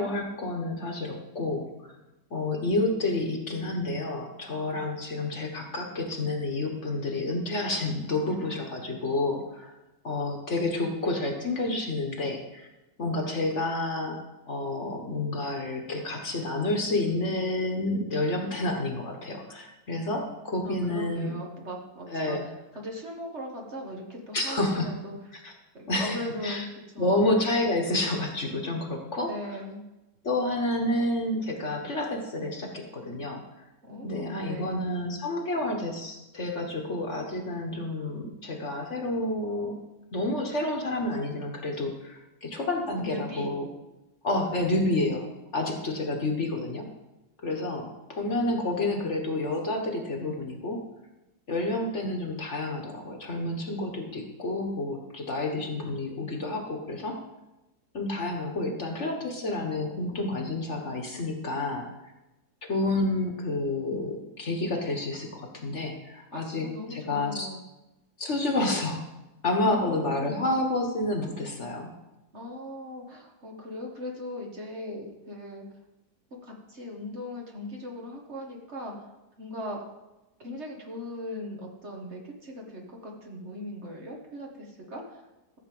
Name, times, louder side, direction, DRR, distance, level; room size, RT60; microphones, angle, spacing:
voice 1, 0.0-1.9 2.3-9.7 10.0-12.7 13.0-14.2 14.5-21.3 22.1-22.5 24.3-24.9 25.4-25.5 25.9-26.6 27.0-29.3 30.2-33.4 34.0-39.8 40.1-43.7 44.2-45.3 45.5-46.9 47.4-50.8 51.5-57.2 57.9-61.9 62.6-67.5 68.2-69.0 69.4-71.9, left 2 dB, 45° left, 2 dB, 1.7 m, -29 dB
voice 2, 20.6-22.4 22.8-25.4 25.7-26.7 26.9-27.3 29.2-29.8 33.8-34.8 43.0-43.5 66.3-67.6 69.6-70.5 72.3-75.7 76.4-79.1 79.4-79.8 80.4-85.2, left 1 dB, 45° right, 0 dB, 1.9 m, -39 dB
14.0 x 5.0 x 7.7 m, 0.99 s
omnidirectional pair, 1.7 m